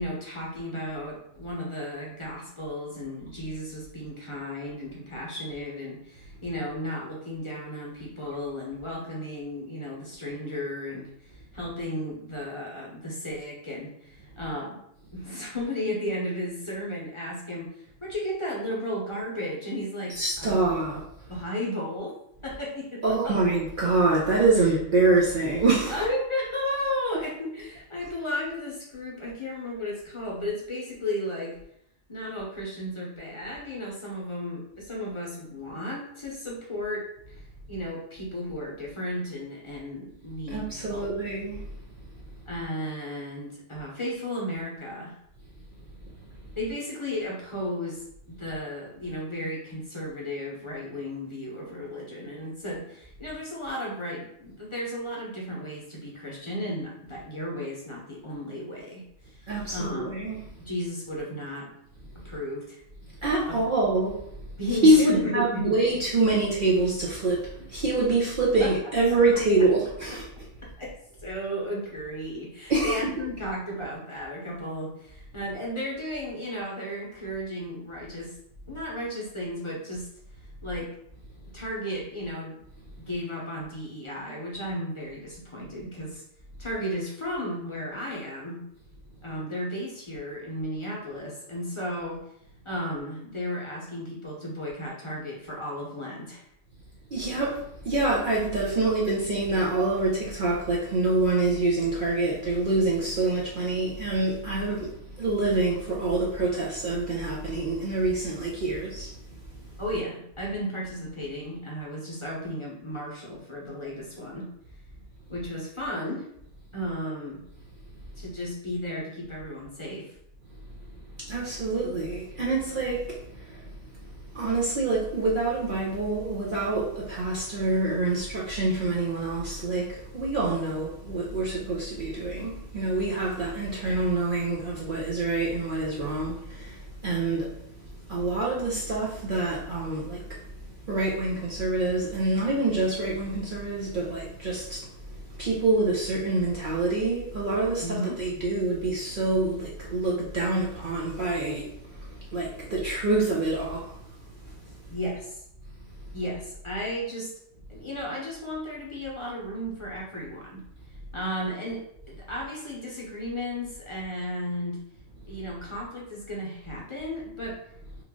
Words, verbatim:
you know, talking about one of the gospels and Jesus was being kind and compassionate and, you know, not looking down on people and welcoming, you know, the stranger and helping the the sick. And um, somebody at the end of his sermon asked him, "Where'd you get that liberal garbage?" And he's like, "Stop. Bible." You know? Oh my God, that is embarrassing. I know. And I belong to this group. I can't remember what it's called, but it's basically like, not all Christians are bad. You know, some of them, some of us want to support, you know, people who are different and, and need Absolutely. Help. And uh, Faithful America, they basically oppose the, you know, very conservative right-wing view of religion. And it said, you know, there's a lot of right, there's a lot of different ways to be Christian, and that your way is not the only way. Absolutely. Um, Jesus would have not approved. At all. He would have way too many tables to flip. He would be flipping every table. I so agree. Andrew talked about that a couple, um, and they're doing, you know, they're encouraging righteous, not righteous things, but just like Target, you know, gave up on D E I, which I'm very disappointed because Target is from where I am. Um, they're based here in Minneapolis, and so um, they were asking people to boycott Target for all of Lent. Yep. Yeah, I've definitely been seeing that all over TikTok. Like, no one is using Target. They're losing so much money, and I'm living for all the protests that have been happening in the recent, like, years. Oh, yeah. I've been participating, and I was just out being a marshal for the latest one, which was fun, um, to just be there to keep everyone safe. Absolutely. And it's like, honestly, like, without a Bible, without a pastor or instruction from anyone else, like, we all know what we're supposed to be doing. You know, we have that internal knowing of what is right and what is wrong. And a lot of the stuff that, um, like, right-wing conservatives, and not even just right-wing conservatives, but, like, just people with a certain mentality, a lot of the stuff mm-hmm. that they do would be so, like, looked down upon by, like, the truth of it all. Yes. Yes. I just, you know, I just want there to be a lot of room for everyone. Um, and obviously disagreements and, you know, conflict is going to happen, but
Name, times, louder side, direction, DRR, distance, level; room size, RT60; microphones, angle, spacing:
voice 1, 0.0-11.1 11.5-14.8 15.1-20.6 20.9-21.0 21.3-22.1 22.4-23.3 24.6-24.8 25.9-31.6 32.1-37.4 37.7-41.1 42.5-45.1 46.6-59.0 59.3-60.1 60.6-61.7 62.1-62.8 63.5-63.6 64.6-66.0 68.6-68.7 70.8-70.9 71.2-78.3 78.7-80.1 80.6-80.9 81.5-82.6 83.0-86.2 86.6-88.6 89.2-92.2 92.6-96.4 109.8-114.5 115.3-116.3 116.7-117.4 118.2-120.1 147.8-148.2 154.9-155.4 156.1-157.3 157.7-160.6 161.1-164.8 165.3-167.7, equal, 30° left, -4 dB, 0.7 m, -34 dB
voice 2, 20.2-21.3 23.0-26.0 40.5-41.7 59.5-60.4 63.2-64.3 64.8-70.3 72.7-73.0 97.1-109.8 121.2-123.8 124.2-154.9 156.0-156.1, right 2 dB, 55° right, -5 dB, 0.7 m, -26 dB
3.1 x 2.4 x 3.6 m, 0.72 s
omnidirectional pair, 1.3 m